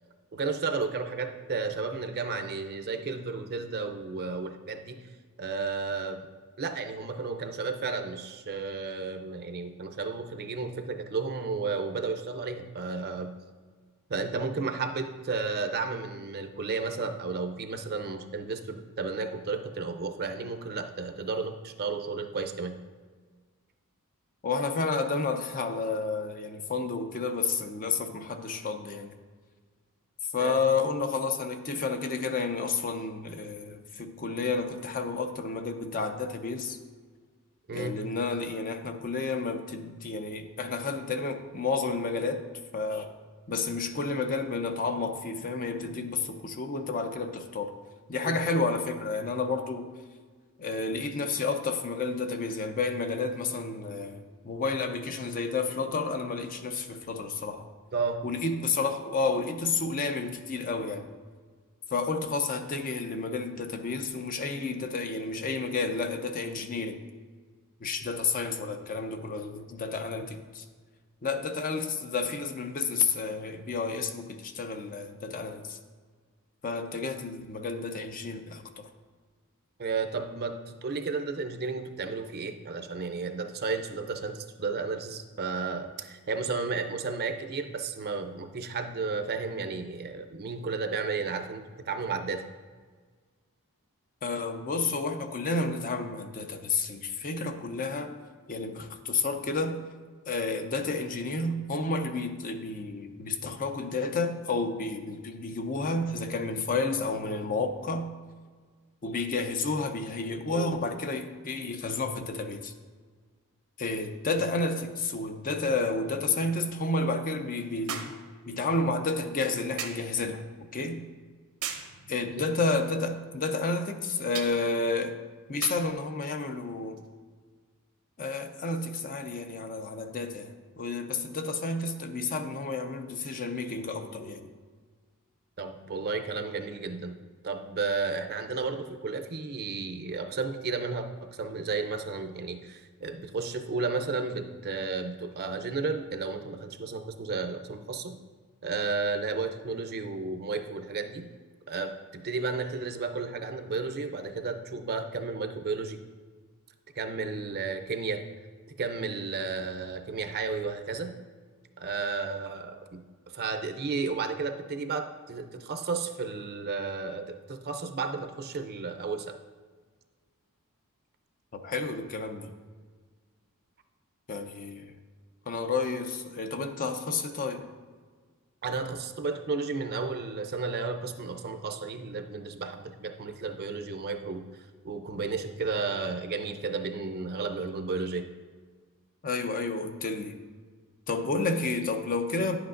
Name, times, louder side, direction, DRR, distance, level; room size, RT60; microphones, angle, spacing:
voice 1, 0.3-5.0 5.4-6.2 6.6-13.3 14.1-22.8 30.4-30.6 37.7-38.0 48.2-48.3 57.9-58.2 79.8-92.4 122.4-122.5 135.6-137.2 137.4-148.2 148.6-151.3 151.7-156.0 157.0-158.3 158.8-161.1 161.8-163.0 163.3-169.4 178.6-184.5 184.8-188.2, right 4 dB, 45° right, 7 dB, 0.6 m, -33 dB
voice 2, 24.4-29.1 30.3-36.8 37.7-42.4 42.7-43.2 43.5-47.7 48.1-49.9 50.6-57.7 58.2-61.1 61.9-67.0 67.8-70.6 71.2-75.8 76.6-78.9 94.2-98.2 98.5-99.8 100.3-108.1 109.0-112.7 113.8-118.1 118.5-120.4 120.7-121.0 122.1-125.2 125.5-127.0 128.2-134.5 171.5-172.5 174.3-174.9 175.5-177.6 189.2-190.4 191.1-192.6, left 3 dB, 40° left, 7 dB, 0.6 m, -31 dB
sound 1, 114.1-114.2 117.9-118.2 119.8-120.1 121.6-122.0 124.3-124.6 125.6-125.9 127.0-127.1, right 7 dB, 80° right, 0.8 m, -36 dB
10.5 x 7.9 x 2.5 m, 1.5 s
head